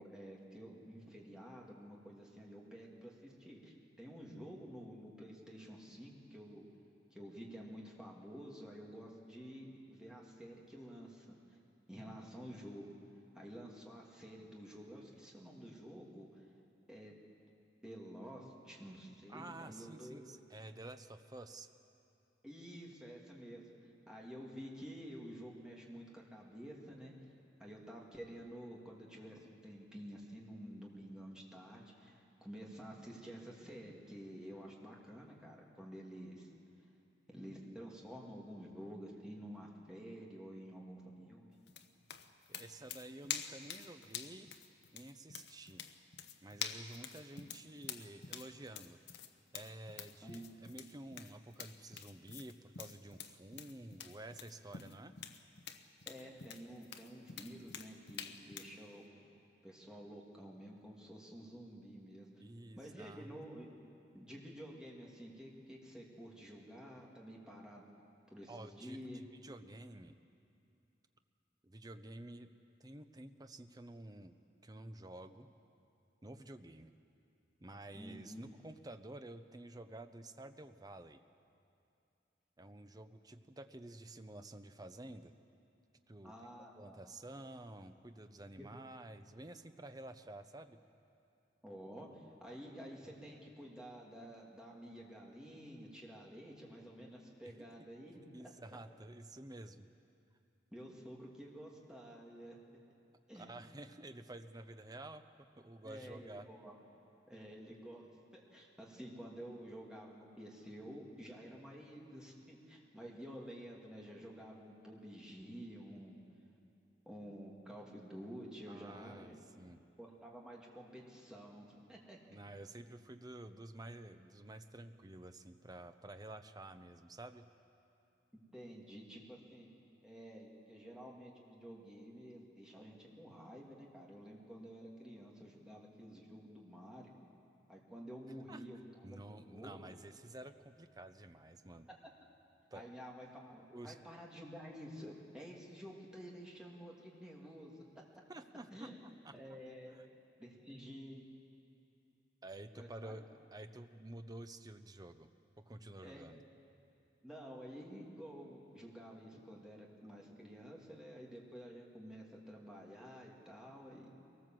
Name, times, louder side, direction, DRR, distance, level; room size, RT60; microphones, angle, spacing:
voice 1, 0.0-6.7 7.1-11.4 11.9-12.9 13.3-16.3 16.9-17.2 17.8-20.2 22.4-23.7 24.1-27.1 27.6-36.5 37.3-41.5 50.2-50.4 56.1-59.2 59.6-62.3 62.8-63.7 64.1-67.8 68.3-69.2 77.9-78.5 86.2-87.0 88.6-88.7 91.6-98.1 98.7-98.8 100.7-102.6 103.3-103.5 105.8-106.7 107.3-108.0 108.3-116.2 117.1-119.3 120.0-122.2 128.3-129.7 130.0-137.1 137.7-139.8 141.9-142.0 142.7-148.0 148.7-149.0 149.3-150.0 150.4-151.2 152.7-153.2 156.0-156.4 157.2-164.1, equal, 5° right, -3 dB, 2.7 m, -51 dB
voice 2, 19.3-21.7 42.5-44.5 44.9-45.8 46.4-49.0 49.5-55.2 62.4-63.3 68.5-69.0 69.4-70.2 71.6-72.5 72.8-74.3 74.6-75.5 76.2-76.9 77.6-81.2 82.6-85.3 86.1-86.3 86.8-90.8 97.4-97.5 98.3-99.9 103.3-106.5 118.7-119.8 122.3-127.5 138.5-138.6 139.0-141.9 142.7-142.8 143.7-144.0 148.3-149.6 152.4-155.3 155.6-156.4, right 1 dB, 20° right, 9 dB, 0.7 m, -51 dB
sound 1, 41.7-58.8, left 8 dB, 65° left, 1.0 m, -47 dB
23.0 x 18.5 x 7.7 m, 2.6 s
head